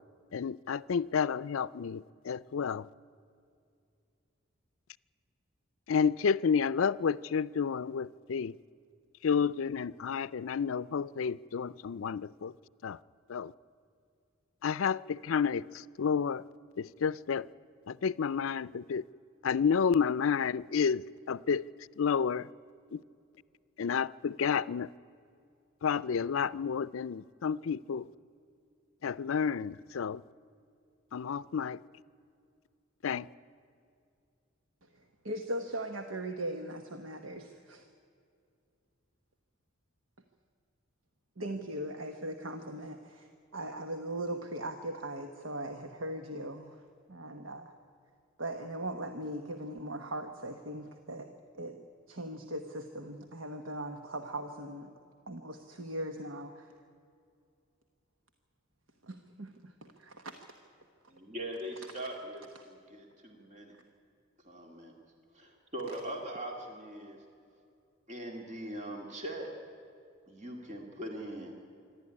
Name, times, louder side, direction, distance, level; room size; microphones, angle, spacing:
voice 1, 0.3-2.9 5.9-8.6 9.2-12.5 12.8-13.0 13.3-13.5 14.6-16.4 16.8-17.5 17.9-19.0 19.4-21.0 21.3-21.6 22.0-22.5 22.9-23.0 23.8-24.9 25.8-28.1 29.0-30.2 31.1-31.8 33.0-33.3, left 6 dB, 85° left, 0.4 m, -30 dB
voice 2, 34.9-37.9 41.4-46.8 47.1-47.7 48.4-51.8 52.1-54.9 55.3-56.7 59.0-60.5 65.9-66.0, right 1 dB, 80° right, 1.2 m, -39 dB
voice 3, 61.1-63.8 64.4-64.9 65.3-67.2 68.1-69.5 70.3-71.5, right 1 dB, 35° right, 2.2 m, -41 dB
26.5 x 12.0 x 9.8 m
head